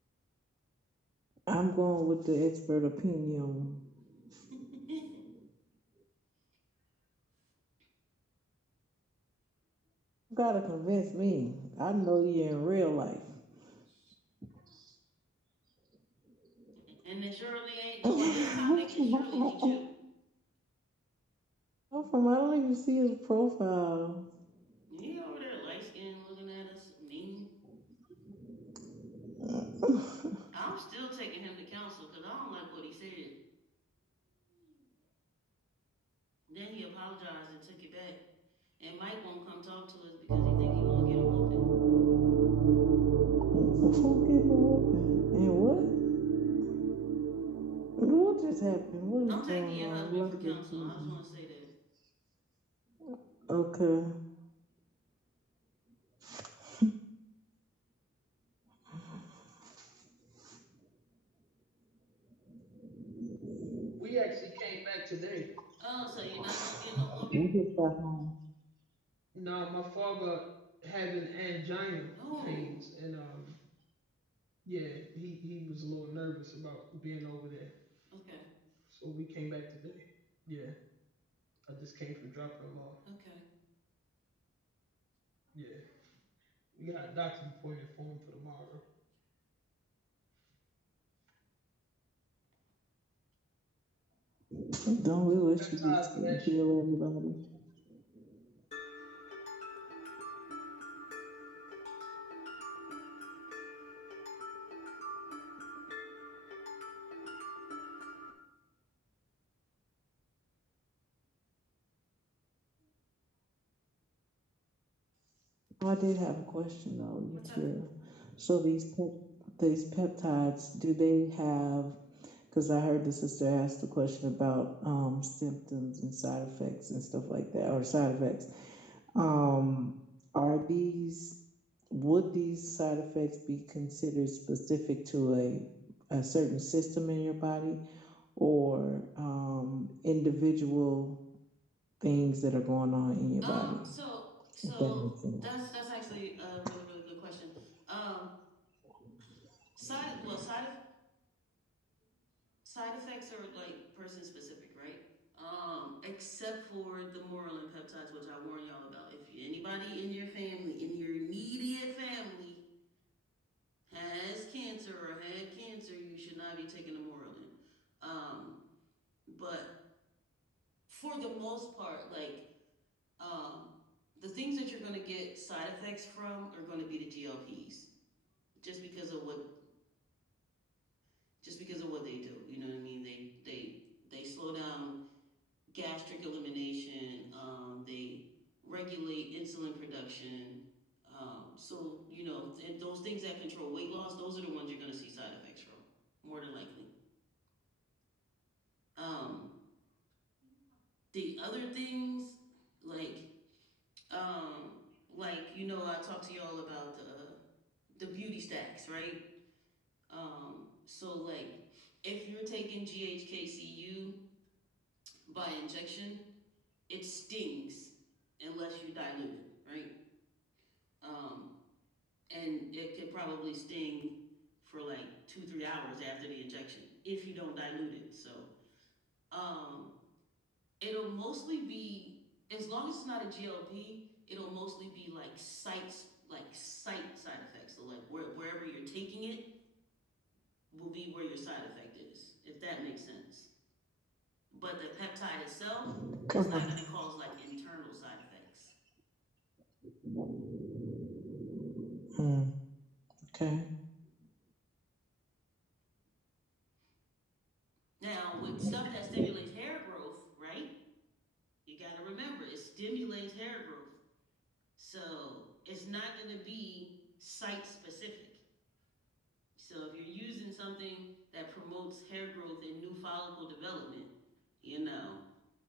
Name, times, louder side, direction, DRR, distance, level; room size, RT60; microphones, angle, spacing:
voice 1, 1.5-3.8 4.2-4.5 10.3-13.8 14.4-15.0 16.7-16.8 18.0-19.8 21.9-24.3 27.7-27.8 28.3-30.5 43.5-45.9 48.0-51.2 53.0-53.2 53.4-54.2 56.2-56.9 58.9-60.0 60.4-60.6 62.5-64.1 66.4-68.3 94.5-97.4 97.9-98.4 115.8-119.1 119.5-129.9 130.3-131.3 131.9-135.6 136.1-141.2 142.0-143.8 144.6-145.4 149.0-149.2 245.8-246.8 250.0-252.5 253.3-253.7 258.4-259.3, right 1 dB, 20° right, 3 dB, 0.4 m, -32 dB
voice 2, 4.9-5.2 13.6-14.1 14.6-14.7 17.0-19.8 24.9-27.5 30.5-33.4 34.5-34.8 36.5-38.2 38.8-41.6 49.3-51.7 65.8-67.4 72.2-72.8 78.1-78.5 83.0-83.4 85.8-86.0 117.3-117.6 143.4-144.2 144.5-145.1 145.4-148.3 149.2-149.4 149.8-150.8 152.6-155.0 155.4-162.6 163.9-167.8 168.0-168.5 169.3-169.7 170.9-172.3 173.2-173.7 174.1-177.9 178.6-179.4 181.4-183.7 184.1-184.9 185.7-188.2 188.6-190.6 191.0-195.8 196.2-196.9 198.9-199.5 200.5-200.6 201.1-202.3 202.8-203.3 204.1-204.7 205.1-207.4 207.9-209.2 210.1-214.1 215.3-216.2 216.9-217.9 218.4-220.0 221.0-221.4 222.3-224.1 224.6-228.4 228.7-228.8 229.3-229.9 230.8-232.1 232.5-234.0 234.3-239.4 240.7-243.5 244.5-245.9 246.3-248.7 258.0-260.7 261.7-263.9 264.8-266.9 267.2-268.3 269.6-271.0 271.3-274.1 274.6-275.2, right 1 dB, 35° right, -1 dB, 3.2 m, -44 dB
sound 1, 40.3-49.4, right 8 dB, 80° right, 0.3 m, -28 dB
voice 3, 64.0-65.5 67.2-67.3 69.3-70.4 70.8-72.1 72.4-73.6 74.7-77.7 78.9-80.0 80.5-80.7 81.7-82.9 85.5-85.8 86.8-88.8 95.2-95.3 95.6-96.5, right 2 dB, 55° right, 3 dB, 1.0 m, -40 dB
Mallet percussion, 98.7-108.3, left 1 dB, 35° left, 2.2 m, -46 dB
14.0 x 7.4 x 4.4 m, 0.90 s
head